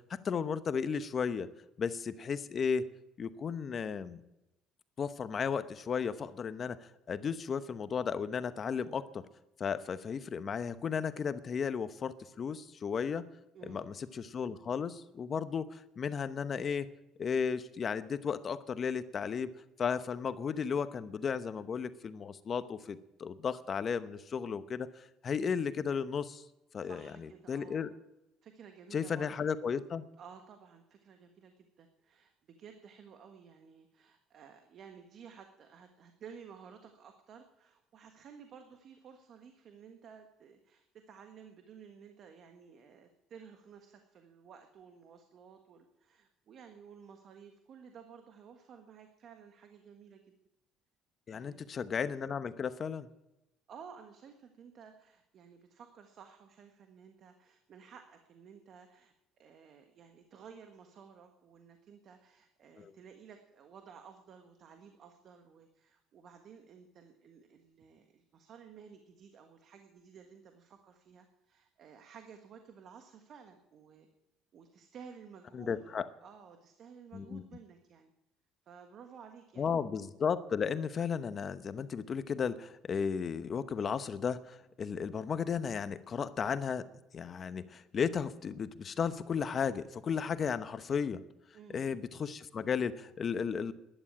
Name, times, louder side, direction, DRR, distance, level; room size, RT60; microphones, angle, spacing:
voice 1, 0.0-1.5 1.8-2.9 3.2-4.2 5.0-9.2 9.6-13.2 13.7-16.9 17.2-19.5 19.8-26.4 26.7-27.9 28.9-30.0 51.3-53.1 62.8-62.9 75.5-76.1 77.1-77.4 79.6-86.9 87.1-91.2 91.7-93.7, left 6 dB, 45° left, 13 dB, 0.9 m, -34 dB
voice 2, 13.5-13.9 26.8-27.8 28.4-29.3 30.2-50.3 51.3-51.7 53.7-74.1 74.5-76.0 76.2-78.1 78.6-79.8 91.5-91.9, right 7 dB, 55° right, 6 dB, 1.5 m, -54 dB
12.5 x 11.0 x 8.8 m, 0.92 s
supercardioid pair, 80°, 0 cm